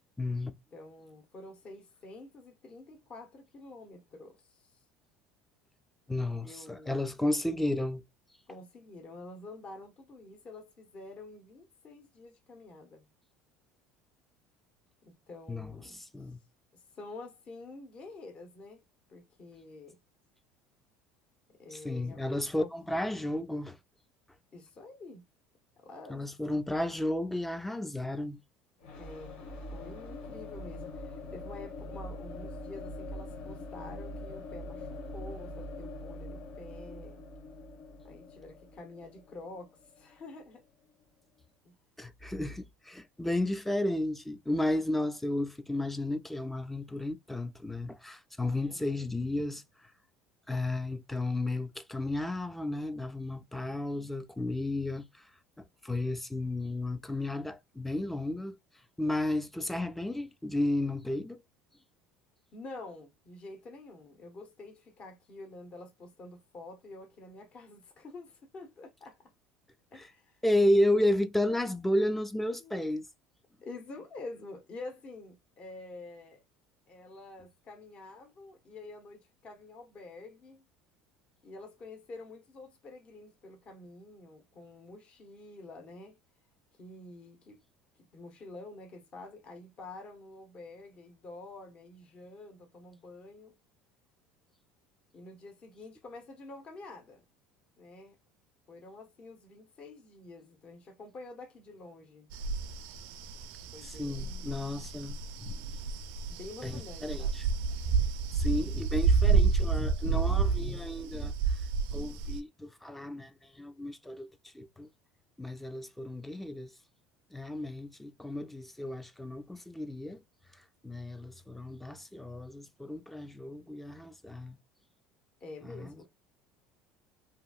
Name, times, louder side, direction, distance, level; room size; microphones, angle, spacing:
voice 1, 0.2-0.6 6.1-8.0 15.5-16.4 21.7-23.8 26.1-28.4 42.0-49.6 50.5-55.1 55.8-58.6 59.0-61.4 70.0-70.1 70.4-73.1 103.8-105.7 106.6-107.4 107.9-111.3 111.9-114.3 114.5-114.9 115.4-116.7 117.3-120.2 120.8-124.6 125.6-126.1, left 1 dB, 5° left, 0.4 m, -33 dB
voice 2, 0.7-4.8 6.3-7.0 8.5-13.1 15.0-16.0 16.7-18.8 19.1-20.0 21.5-22.2 22.6-22.7 24.5-25.3 25.8-26.3 29.0-29.3 29.7-37.2 38.0-40.6 41.6-41.7 48.6-49.1 62.5-69.3 69.9-70.4 71.5-71.6 72.6-72.8 73.6-76.4 76.9-80.6 81.4-86.2 86.8-87.6 88.1-93.5 95.1-97.2 97.8-98.2 98.7-102.3 103.7-104.6 106.3-107.4 125.4-126.1, left 2 dB, 40° left, 0.9 m, -48 dB
sound 1, 28.8-40.6, left 1 dB, 70° left, 1.1 m, -43 dB
sound 2, 102.3-112.4, right 5 dB, 75° right, 0.4 m, -30 dB
2.8 x 2.7 x 2.3 m
supercardioid pair, 100°, 3 cm